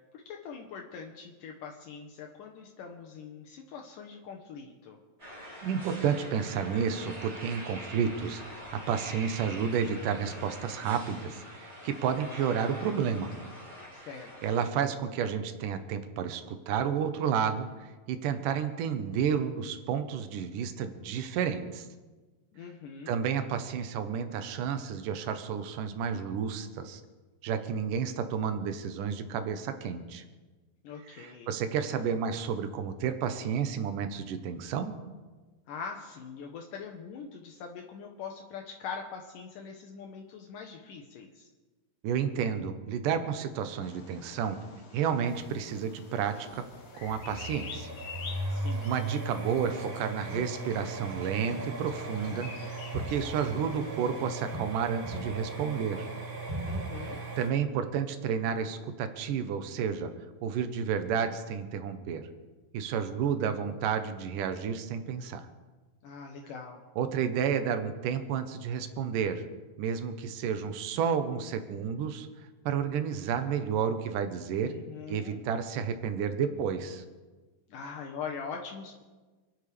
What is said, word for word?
Por que é tão importante ter paciência quando estamos em situações de conflito? É importante pensar nisso porque em conflitos a paciência ajuda a evitar respostas rápidas que podem piorar o problema. Certo. Ela faz com que a gente tenha tempo para escutar o outro lado e tentar entender os pontos de vista diferentes. Uhum. Também a paciência aumenta as chances de achar soluções mais justas, já que ninguém está tomando decisões de cabeça quente. Ok. Você quer saber mais sobre como ter paciência em momentos de tensão? Ah, sim, eu gostaria muito de saber como eu posso praticar a paciência nesses momentos mais difíceis. Eu entendo, lidar com situações de tensão realmente precisa de prática com a paciência. Uma Sim. dica boa é focar na respiração lenta e profunda, porque isso ajuda o corpo a se acalmar antes de responder. Uhum. Também é importante treinar a escutativa, ou seja, ouvir de verdade sem interromper. Isso ajuda a vontade de reagir sem pensar. Ah, legal. Outra ideia é dar um tempo antes de responder, mesmo que sejam só alguns segundos, para organizar melhor o que vai dizer e Uhum. evitar se arrepender depois. Ai, olha, ótimos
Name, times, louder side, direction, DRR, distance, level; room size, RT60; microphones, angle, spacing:
voice 1, 0.1-5.0 13.9-14.3 22.5-23.2 30.8-31.5 35.7-41.5 48.5-49.0 56.7-57.2 66.0-66.8 74.6-75.4 77.7-79.0, left 6 dB, 75° left, 1 dB, 2.5 m, -42 dB
sound 1, 5.2-14.7, equal, 20° right, 3.1 m, -45 dB
voice 2, 5.6-13.3 14.0-14.1 14.4-21.9 23.1-27.0 27.4-30.2 31.1-35.0 42.0-44.6 44.9-46.7 47.0-47.9 48.4-56.1 57.4-60.1 60.4-62.3 62.7-65.4 67.0-69.5 69.8-72.3 72.6-74.7 75.1-77.0, right 7 dB, 75° right, 8 dB, 2.5 m, -31 dB
Bird vocalization bird call bird song, 43.8-54.3, left 5 dB, 60° left, 2.0 m, -49 dB
sound 2, 45.3-57.5, right 2 dB, 50° right, 5.3 m, -37 dB
28.0 x 11.0 x 3.4 m, 1.3 s
omnidirectional pair, 4.0 m